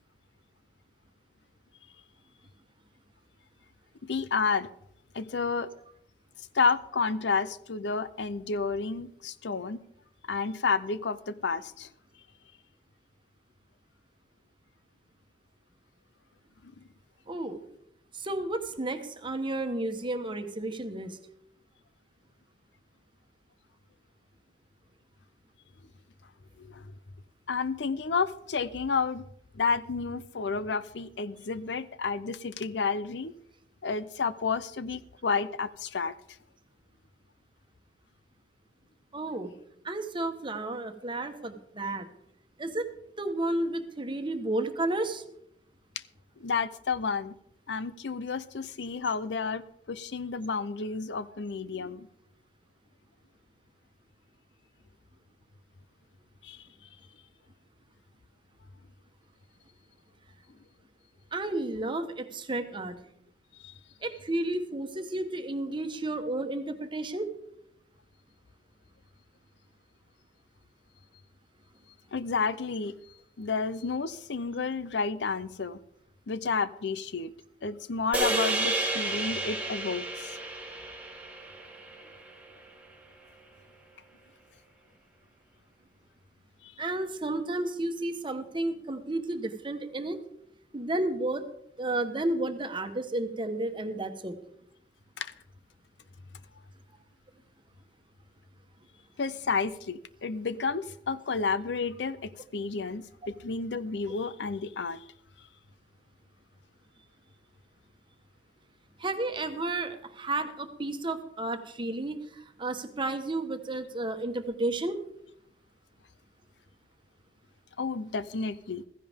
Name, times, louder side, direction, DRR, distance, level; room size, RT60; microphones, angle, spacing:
voice 1, 4.0-4.7 5.1-5.7 6.5-9.8 10.3-11.9 16.6-16.7 26.6-26.9 27.5-29.3 29.5-33.3 33.8-36.1 46.4-47.3 47.7-49.6 49.9-52.1 56.4-56.7 63.6-63.7 72.1-72.9 73.4-75.8 76.3-77.3 77.6-80.4 86.6-86.7 95.2-95.3 99.2-105.0 117.8-118.8, left 4 dB, 80° left, 14 dB, 0.6 m, -31 dB
voice 2, 17.3-17.6 18.2-21.2 39.1-39.5 39.8-42.1 42.6-42.9 43.2-45.2 61.3-63.0 64.0-67.3 86.8-90.2 90.7-91.4 91.8-94.4 109.0-112.2 112.6-115.0, right 2 dB, 30° right, 7 dB, 1.2 m, -32 dB
sound 1, 78.1-82.5, right 2 dB, 10° right, 1.4 m, -31 dB
15.5 x 15.0 x 3.6 m, 0.75 s
head